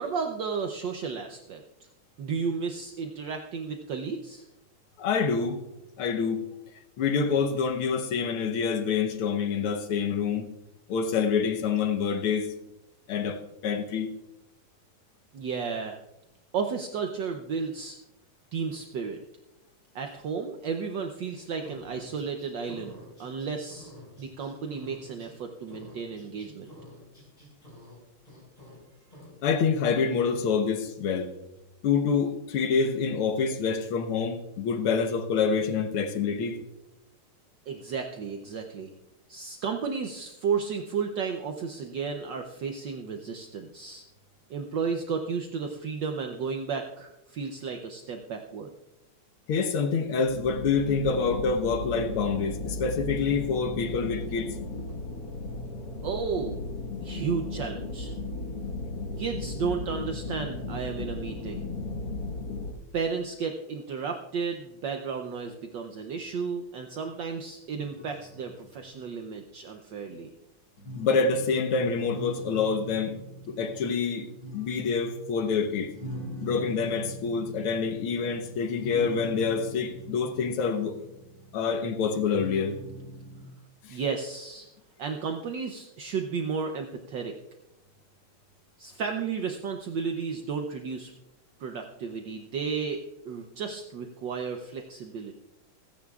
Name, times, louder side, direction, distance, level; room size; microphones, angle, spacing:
voice 1, 0.0-1.9 2.2-4.4 15.3-16.0 16.5-18.0 18.5-19.2 19.9-23.9 24.2-26.7 37.7-38.9 39.3-44.0 44.5-48.7 56.0-56.6 57.0-58.1 59.2-61.7 62.9-70.3 83.9-84.7 85.0-87.3 88.8-91.1 91.6-95.3, right 5 dB, 65° right, 1.4 m, -33 dB
voice 2, 5.0-5.6 6.0-6.5 7.0-10.4 10.9-12.5 13.1-14.2 29.4-31.3 31.8-36.6 49.5-54.6 71.0-73.2 73.5-74.3 74.5-75.9 76.4-81.1 81.5-82.8 83.8-84.0, left 5 dB, 85° left, 2.0 m, -27 dB
sound 1, 21.6-25.3 25.7-28.0 28.2-28.8 29.1-29.3, left 1 dB, 15° left, 5.2 m, -49 dB
sound 2, 50.3-62.7, left 3 dB, 50° left, 1.7 m, -35 dB
sound 3, 67.8-68.9 70.8-83.5, right 1 dB, 65° left, 6.9 m, -43 dB
27.5 x 10.0 x 2.4 m
omnidirectional pair, 2.3 m